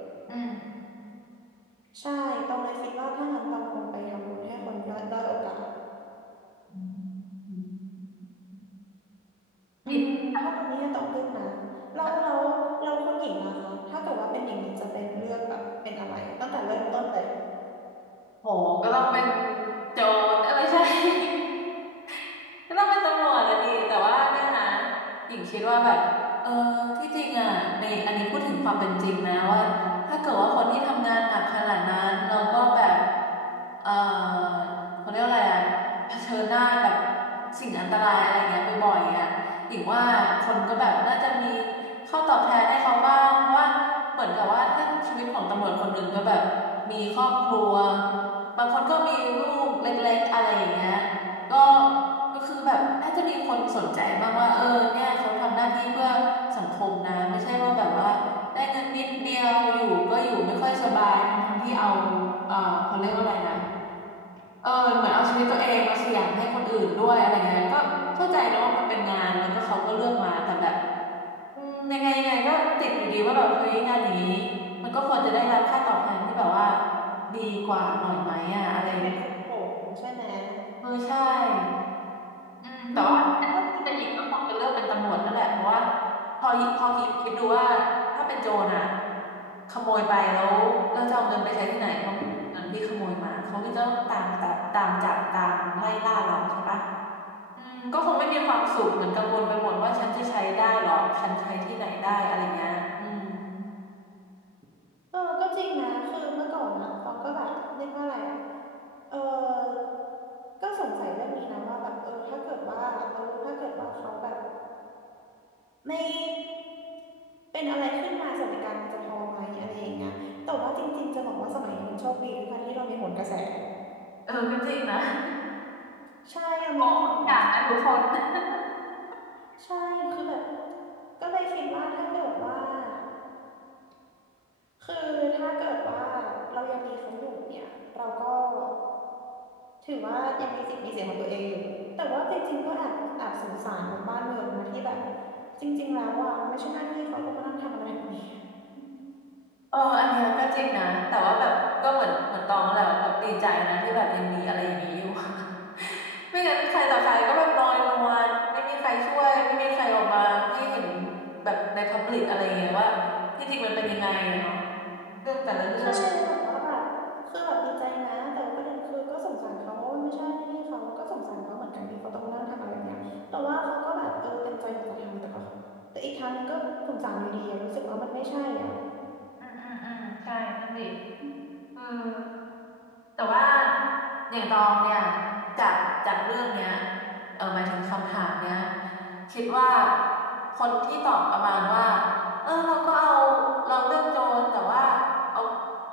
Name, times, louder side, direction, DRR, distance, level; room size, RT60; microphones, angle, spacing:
voice 1, 0.3-0.6 6.7-7.1 7.5-7.7 9.9-10.0 18.4-21.4 22.1-22.3 22.7-24.9 25.3-26.1 26.4-33.0 33.8-34.8 35.0-35.7 36.1-37.0 37.5-39.3 39.7-43.8 44.1-46.5 46.9-48.0 48.6-51.1 51.5-52.0 52.3-58.2 58.5-63.7 64.6-70.8 71.6-74.5 74.8-76.9 77.3-79.0 80.8-81.7 82.6-83.3 83.9-85.9 86.4-88.9 89.7-96.8 97.6-103.4 124.3-125.4 126.8-128.6 149.7-155.5 155.7-161.1 161.4-163.1 163.4-164.7 165.2-166.0 179.4-181.0 181.8-182.3 183.2-183.8 184.3-185.2 185.6-186.9 187.4-188.9 189.3-190.0 190.6-192.1 192.4-195.5, equal, 15° left, -3 dB, 0.9 m, -24 dB
voice 2, 1.9-5.7 9.9-11.6 11.9-17.3 78.9-80.6 82.9-84.3 105.1-108.4 109.1-109.8 110.6-114.4 115.8-116.4 117.5-123.6 126.3-127.4 129.6-130.4 131.2-133.0 134.8-138.7 139.8-145.0 145.6-148.4 165.8-166.9 167.3-173.0 173.3-175.5 175.9-178.8 181.2-181.4, right 1 dB, 20° right, -3 dB, 1.0 m, -31 dB
15.0 x 5.1 x 3.4 m, 2.7 s
head